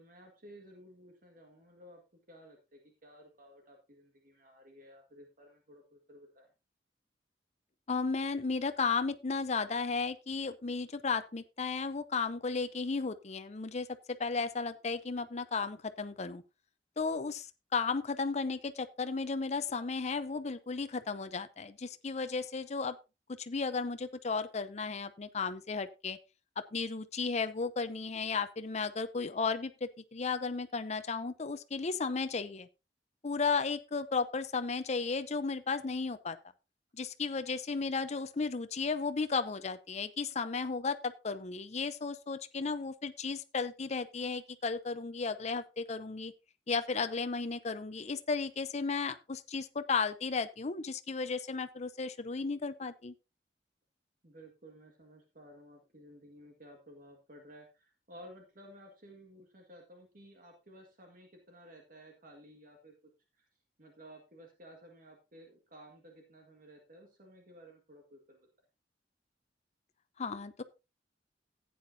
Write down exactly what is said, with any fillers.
तो मैं आपसे ये ज़रूर पूछना चाहूँगा मतलब आपको क्या लगता है कि क्या रुकावट आपकी ज़िंदगी में आ रही है? आप इस बारे में थोड़ा खुलकर बताएँ। अ, मैं मेरा काम इतना ज़्यादा है कि मेरी जो प्राथमिकताएँ हैं वो काम को लेके ही होती हैं। मुझे सबसे पहले ऐसा लगता है कि मैं अपना काम ख़त्म करूँ। तो उस काम ख़त्म करने के चक्कर में जो मेरा समय है वो बिल्कुल ही ख़त्म हो जाता है। जिसकी वज़ह से जो अब कुछ भी अगर मुझे कुछ और करना है अपने काम से हट के, अपनी रुचि है वो करनी है या फिर मैं अगर कोई और भी प्रतिक्रिया अगर मैं करना चाहूँ तो उसके लिए समय चाहिए। पूरा एक प्रॉपर समय चाहिए जो मेरे पास नहीं हो पाता। जिसकी वजह से मेरा जो उसमें रुचि है वो भी कम हो जाती है कि समय होगा तब करूँगी। ये सोच-सोच के ना वो फिर चीज़ टलती रहती है कि कल करूँगी, अगले हफ्ते करूँगी या फिर अगले महीने करूँगी। इस तरीके से मैं उस चीज़ को टालती रहती हूँ जिसकी वजह से मैं फिर उसे शुरू ही नहीं कर पाती। बिल्कुल, मैं समझ पा रहा हूँ आपकी ज़िंदगी में क्या प्रभाव पड़ रहा है। और मतलब मैं आपसे ये भी पूछना चाहता हूँ कि आपके पास समय कितना रहता है खाली या फिर कुछ मतलब आपके पास क्या समय आपके काम का कितना समय रहता है? उस समय के बारे में थोड़ा खुलकर बताएँ। हाँ, तो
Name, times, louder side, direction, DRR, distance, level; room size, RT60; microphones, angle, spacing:
voice 1, 0.0-2.0 2.3-6.5 54.2-62.9 63.3-63.5 63.8-68.5, equal, 50° right, 2 dB, 1.8 m, -55 dB
voice 2, 7.9-13.9 14.2-16.4 17.0-23.0 23.4-26.2 26.7-32.7 33.2-36.4 36.9-46.3 46.7-53.1 70.2-70.6, left 4 dB, 40° left, 11 dB, 0.6 m, -34 dB
14.5 x 8.6 x 2.7 m, 0.28 s
head